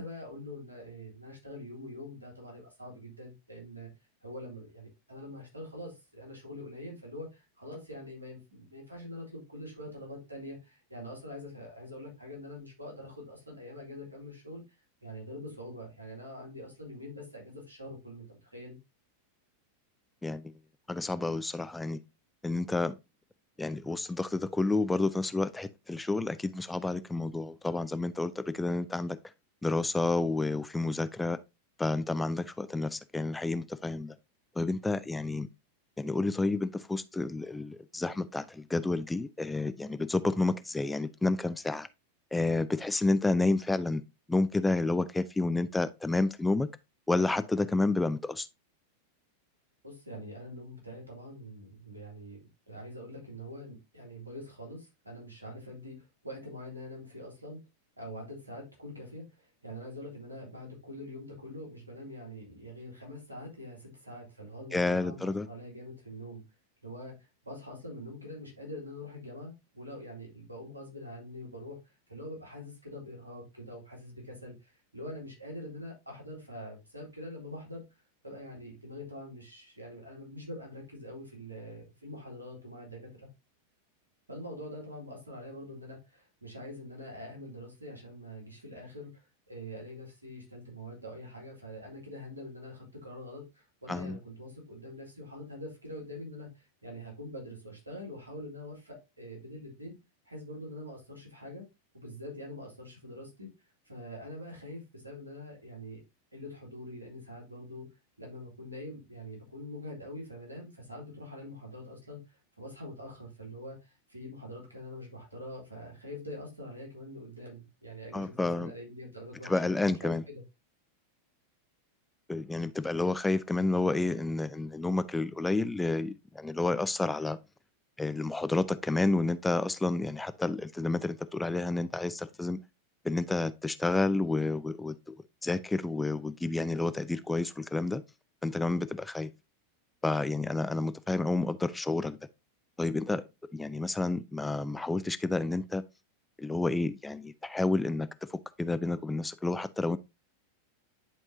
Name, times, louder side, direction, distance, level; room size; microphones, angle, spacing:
voice 1, 0.0-3.9 4.2-14.6 15.0-18.8 49.8-52.4 52.7-57.6 58.0-66.4 66.8-67.2 67.4-71.8 72.1-77.8 78.2-83.3 84.3-89.1 89.5-99.9 100.3-101.6 101.9-103.5 103.9-106.0 106.3-107.9 108.2-120.4, left 1 dB, 80° right, 2.2 m, -44 dB
voice 2, 20.2-20.5 20.9-22.0 22.4-23.0 23.6-29.2 29.6-31.4 31.8-34.2 34.6-35.5 36.0-41.9 42.3-44.0 44.3-46.7 47.1-48.5 64.7-65.5 93.9-94.2 118.1-118.7 119.4-120.2 122.3-127.4 128.0-132.6 133.0-135.1 135.4-138.0 138.4-139.3 140.0-142.2 142.8-143.2 143.5-145.8 146.4-150.0, left 2 dB, 10° left, 0.3 m, -30 dB
10.5 x 3.6 x 2.7 m
figure-of-eight pair, 90°, 0 cm